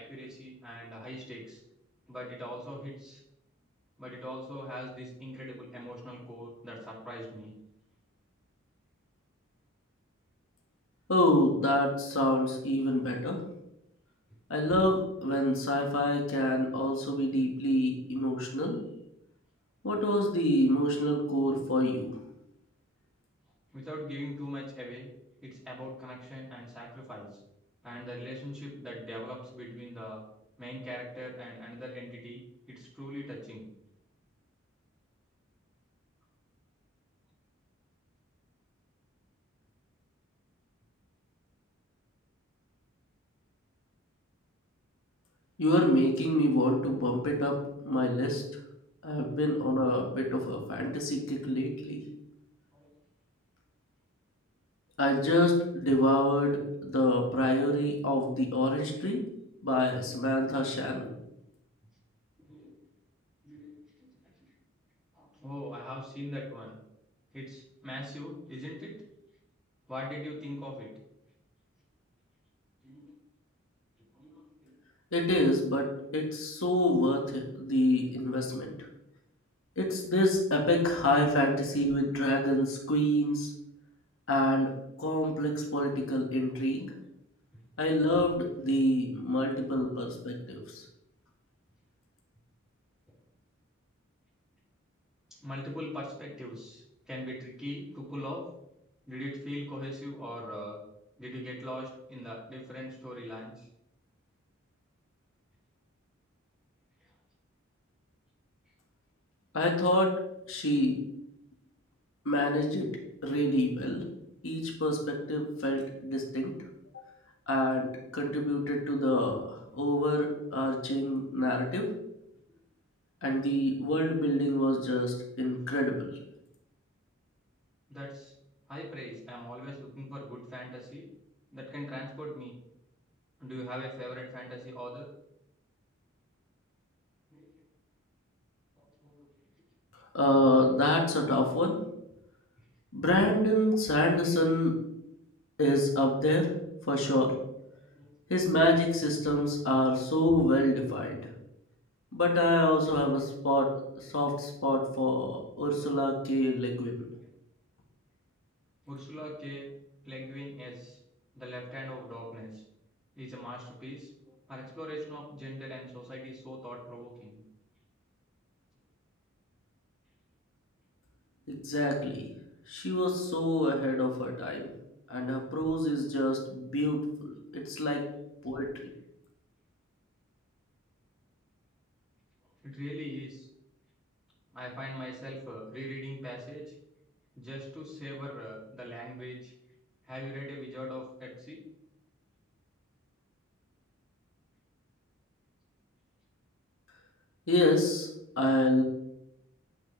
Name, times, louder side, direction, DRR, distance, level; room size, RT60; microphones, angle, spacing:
voice 1, 0.0-1.6 2.1-3.2 4.0-7.5 21.6-21.7 23.7-25.1 25.4-27.4 27.8-30.2 30.6-32.4 32.7-33.6 52.7-52.9 62.4-62.8 63.4-64.5 65.2-66.8 67.3-69.0 69.9-70.9 72.8-73.1 74.1-74.7 86.7-87.0 89.7-89.9 95.4-98.4 99.1-100.8 101.2-103.7 107.0-107.1 118.8-119.0 127.9-128.3 128.7-131.1 131.5-132.5 133.4-135.1 137.3-137.5 138.8-139.3 147.7-148.1 158.9-159.7 160.0-161.0 161.3-162.6 163.2-167.4 178.1-178.2 182.6-183.5 184.5-186.7 187.4-189.5 190.0-191.6, equal, ahead, -9 dB, 2.2 m, -42 dB
voice 2, 11.1-13.4 14.5-18.8 19.8-22.1 45.6-47.6 47.8-48.4 49.0-52.0 55.0-59.2 59.6-61.1 75.1-78.9 79.8-83.5 84.3-86.9 87.8-90.8 109.5-110.1 110.5-111.0 112.2-112.9 113.2-114.0 114.4-116.5 117.5-121.9 123.2-126.1 140.1-141.8 142.9-144.7 145.6-146.5 146.9-147.3 148.3-151.3 152.1-153.7 154.0-157.1 171.5-172.3 172.7-174.6 175.1-177.0 177.5-178.0 178.4-178.7 197.5-198.1 198.4-198.8, left 1 dB, 75° left, 1 dB, 1.6 m, -27 dB
9.8 x 5.9 x 3.2 m, 0.80 s
head